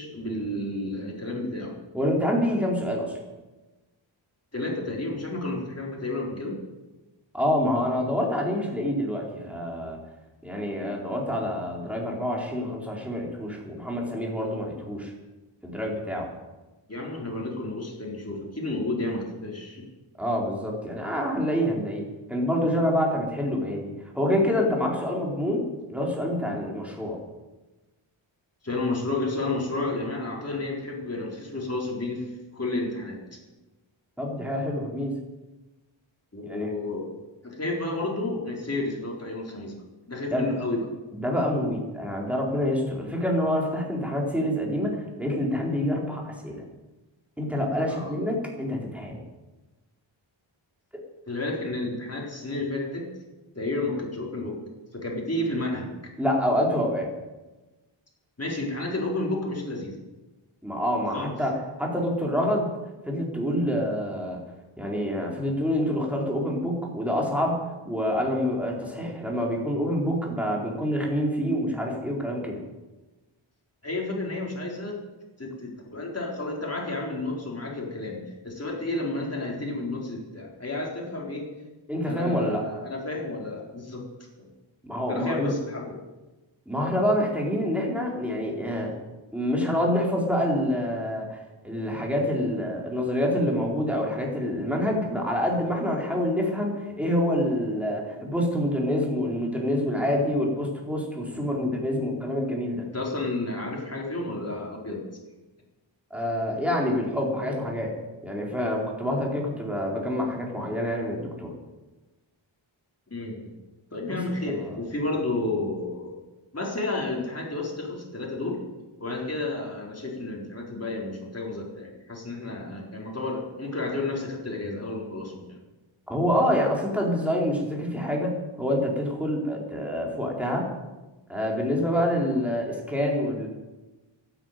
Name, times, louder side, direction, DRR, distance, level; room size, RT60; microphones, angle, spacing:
voice 1, 0.0-1.7 4.5-6.6 16.9-19.8 28.6-33.4 36.3-37.1 37.4-39.8 40.1-40.9 47.9-48.2 51.3-53.1 53.5-54.6 54.9-56.1 58.4-60.0 61.1-61.3 73.8-75.0 75.4-81.5 82.0-84.0 84.4-84.5 85.1-86.0 102.9-105.1 113.1-113.5 113.9-116.1 116.5-118.6 119.0-125.6, left 2 dB, 30° left, -2 dB, 4.2 m, -31 dB
voice 2, 1.9-3.1 7.3-10.0 10.4-15.1 15.6-16.3 20.2-27.2 34.2-35.1 36.4-36.7 40.3-40.5 41.1-46.6 47.4-49.2 50.9-51.0 56.2-57.1 60.6-62.7 63.1-64.4 64.8-67.5 67.8-72.6 81.9-82.6 84.8-85.5 86.7-88.9 89.3-102.9 106.1-107.9 108.2-111.5 114.1-114.2 114.5-114.8 126.1-130.6 131.3-133.5, equal, 5° right, -2 dB, 4.2 m, -27 dB
12.5 x 10.0 x 9.2 m, 1.1 s
wide cardioid pair, 100°, 48 cm